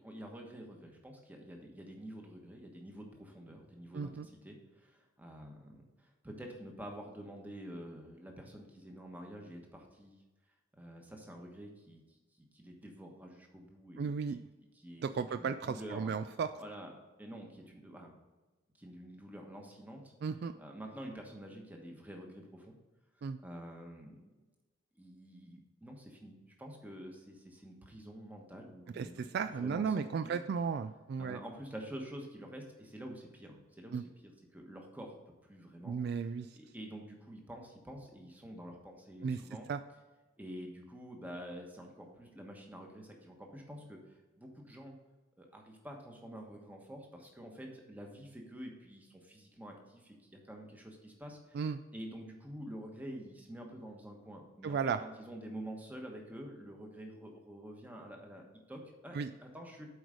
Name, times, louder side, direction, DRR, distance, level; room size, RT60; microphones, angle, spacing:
voice 1, 0.0-10.2 10.8-12.2 12.5-14.4 14.7-15.0 15.4-16.1 16.6-16.9 17.2-18.1 18.8-20.1 20.6-22.8 23.4-24.3 25.0-30.4 31.2-35.1 35.4-36.0 36.5-39.7 40.4-44.0 44.4-44.9 45.4-51.6 51.9-59.9, equal, 10° right, 1 dB, 1.2 m, -48 dB
voice 2, 3.9-4.3 14.0-14.4 15.0-16.5 20.2-20.5 23.2-23.4 28.9-29.1 29.3-31.4 33.9-34.0 35.9-36.5 39.2-39.4 39.7-39.8 51.5-51.8 54.6-55.0 59.1-59.3, right 6 dB, 55° right, 11 dB, 0.3 m, -34 dB
8.0 x 4.7 x 5.0 m, 1.2 s
head